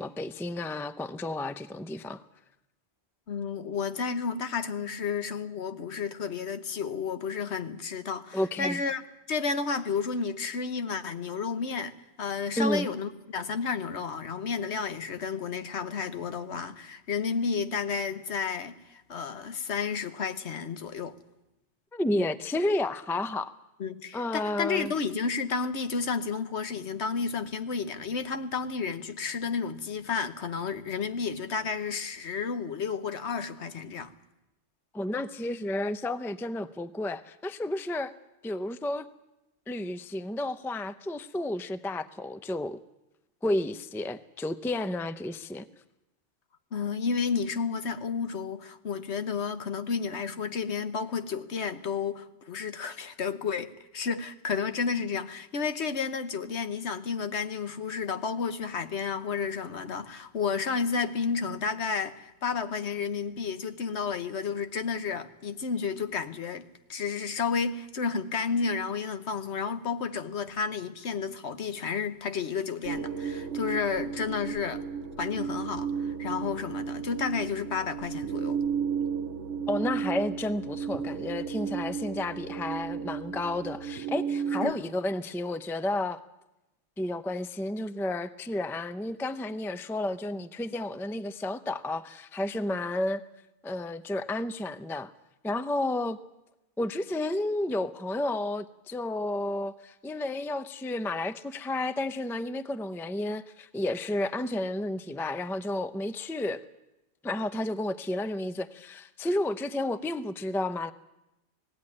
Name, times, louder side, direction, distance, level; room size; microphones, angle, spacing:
voice 1, 0.0-2.2 8.3-8.8 12.6-12.9 21.9-23.5 24.1-24.9 34.9-38.1 38.4-39.1 39.7-42.8 43.4-45.6 79.7-86.2 87.0-93.2 93.6-95.1 95.4-96.2 96.8-106.6 107.2-110.9, left 1 dB, 5° left, 0.4 m, -31 dB
voice 2, 3.3-21.1 23.8-34.1 46.7-74.8 75.2-78.6 84.6-84.7, left 5 dB, 75° left, 1.3 m, -31 dB
sound 1, 72.8-84.7, right 6 dB, 85° right, 1.3 m, -33 dB
18.5 x 16.0 x 9.7 m
omnidirectional pair, 1.2 m